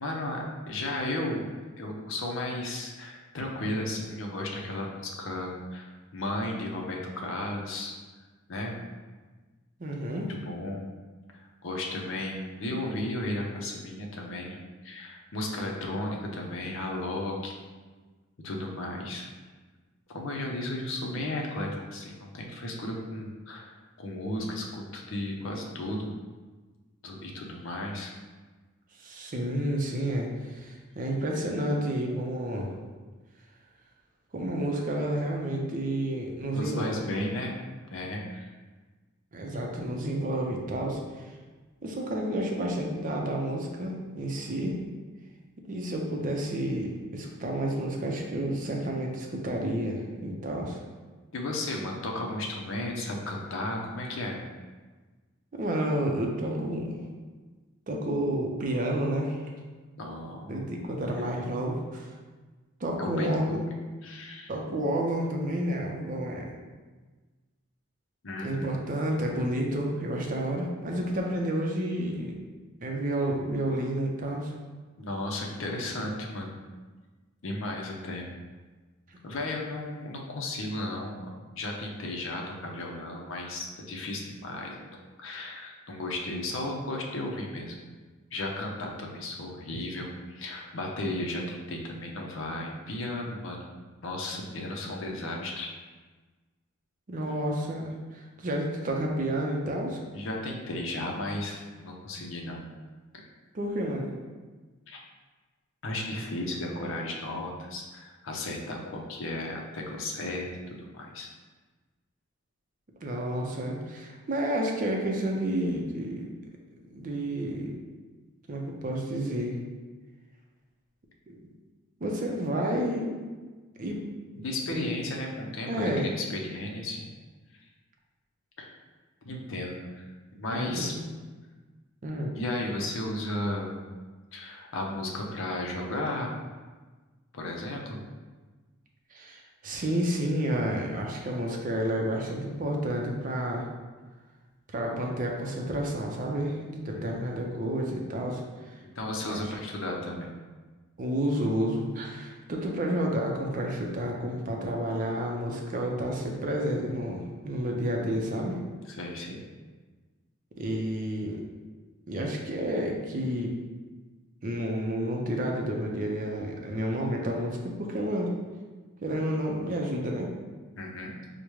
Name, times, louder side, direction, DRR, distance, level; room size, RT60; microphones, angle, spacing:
voice 1, 0.0-7.9 8.5-8.8 10.3-10.9 11.3-17.5 18.4-19.3 20.1-26.1 27.0-28.1 36.5-37.6 37.8-38.5 51.3-54.4 60.0-60.7 63.0-63.6 64.0-64.5 68.2-68.8 75.0-76.5 77.4-78.3 79.2-87.8 88.3-93.7 94.0-95.7 100.1-102.6 104.9-105.0 105.8-111.3 124.3-127.0 128.6-128.7 129.2-130.1 130.4-130.9 132.3-133.7 134.3-136.3 137.3-138.0 146.9-147.3 148.9-150.3 158.8-159.4 170.8-171.2, left 1 dB, 65° left, 0 dB, 0.6 m, -34 dB
voice 2, 9.8-10.4 29.0-32.7 34.3-37.0 39.3-41.0 41.8-44.8 45.7-50.8 55.5-57.0 57.9-59.4 60.5-62.1 62.8-63.6 64.5-66.5 68.4-72.3 72.8-74.5 97.1-100.0 103.5-104.1 113.0-116.3 116.8-117.7 118.5-119.6 121.3-121.4 122.0-123.1 123.8-124.1 124.7-124.8 125.7-126.1 130.5-131.0 132.0-132.3 139.1-143.7 144.7-148.7 149.3-149.4 151.0-158.6 160.6-161.4 162.1-163.6 164.4-168.3 169.0-170.3, right 1 dB, 40° right, 0 dB, 0.5 m, -30 dB
4.9 x 2.1 x 3.0 m, 1.3 s
head